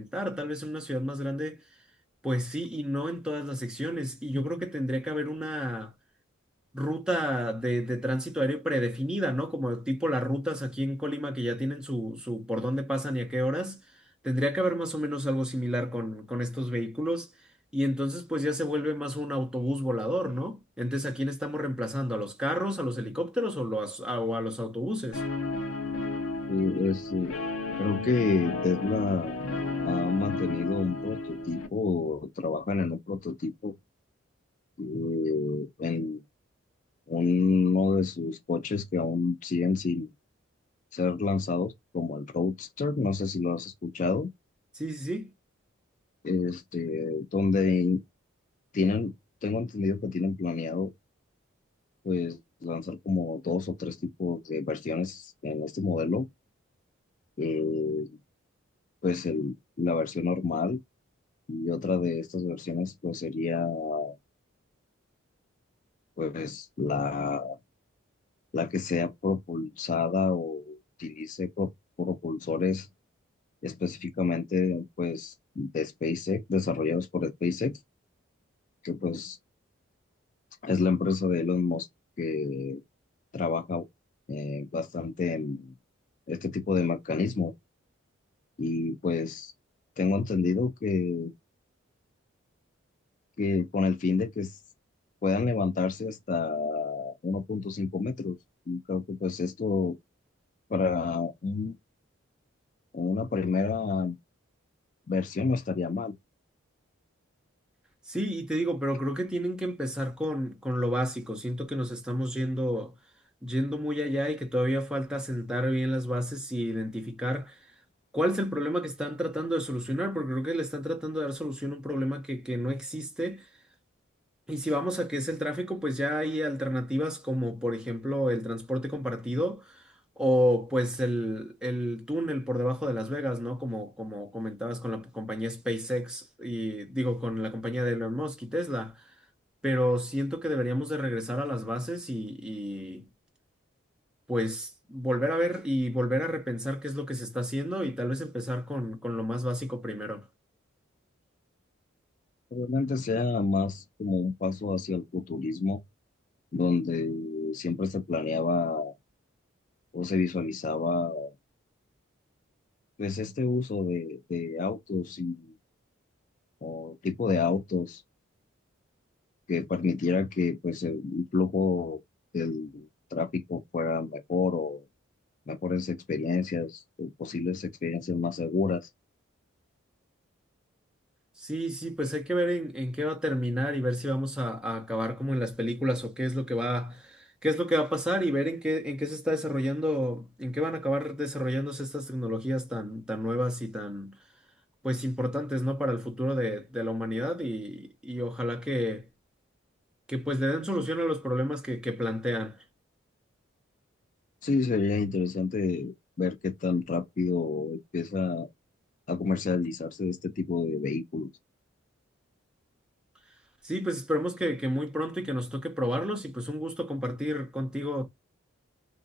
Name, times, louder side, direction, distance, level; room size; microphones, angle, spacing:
voice 1, 0.0-1.6 2.2-5.9 6.7-13.8 14.2-17.3 17.7-25.2 44.7-45.3 108.1-112.9 113.4-117.6 118.1-123.5 124.5-129.8 130.2-138.9 139.6-143.1 144.3-150.2 181.4-194.1 194.8-199.1 200.1-202.6 213.6-218.1, equal, 5° right, 0.6 m, -30 dB
Guitar, 25.1-31.7, left 3 dB, 85° left, 0.7 m, -33 dB
voice 2, 26.5-27.3 27.8-29.4 29.8-33.7 34.8-36.2 37.1-40.1 40.9-44.3 46.2-48.0 48.7-49.1 49.4-50.9 52.0-56.3 57.4-58.2 59.0-60.8 61.5-64.1 66.2-67.6 68.5-71.7 72.0-72.9 73.6-77.8 78.8-79.4 80.6-81.9 82.2-82.8 83.3-83.9 84.3-85.7 86.3-87.5 88.6-89.5 90.0-91.3 93.4-94.6 95.2-98.4 98.7-99.9 100.7-101.8 102.9-104.2 105.1-106.1 152.5-155.8 156.5-158.9 159.9-161.3 163.0-165.5 166.6-168.0 169.5-172.0 172.3-174.8 175.5-178.9 204.4-208.5 209.1-211.3, left 4 dB, 35° left, 0.3 m, -29 dB
2.8 x 2.4 x 2.6 m
head